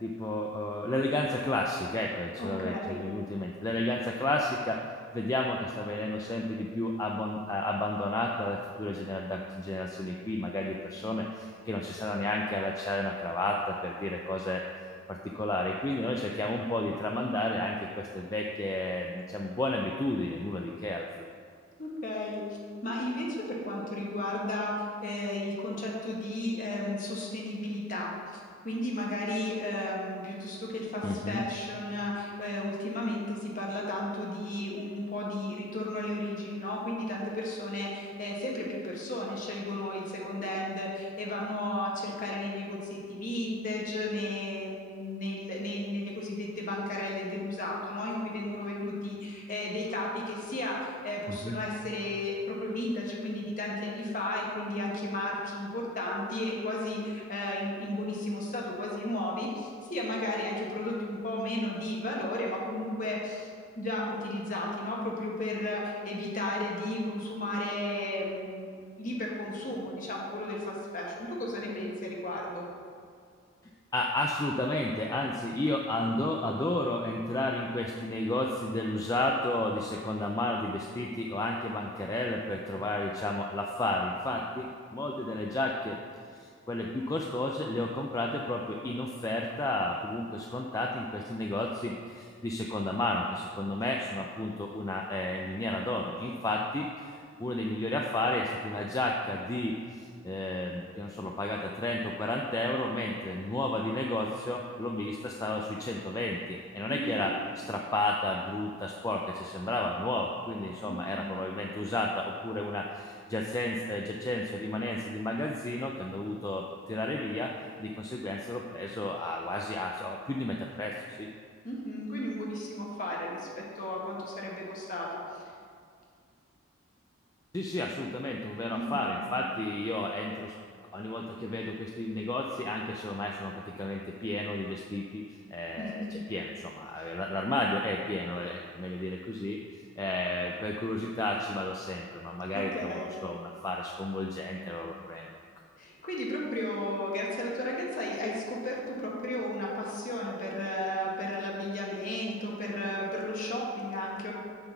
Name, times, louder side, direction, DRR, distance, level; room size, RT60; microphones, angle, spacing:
voice 1, 0.0-4.8 5.1-14.6 15.1-21.1 31.0-31.5 51.3-51.6 73.9-86.0 86.3-117.5 117.8-121.3 127.5-130.6 130.9-139.6 140.0-145.3, left 1 dB, 15° left, 0 dB, 0.4 m, -32 dB
voice 2, 2.4-3.1 21.8-28.4 28.6-63.5 63.7-68.7 69.0-72.6 106.9-107.3 110.8-111.4 121.6-125.4 128.7-129.2 135.8-136.2 137.0-137.1 142.5-143.2 145.8-154.3, left 1 dB, 40° left, -3 dB, 1.4 m, -34 dB
8.6 x 3.9 x 6.0 m, 2.2 s
head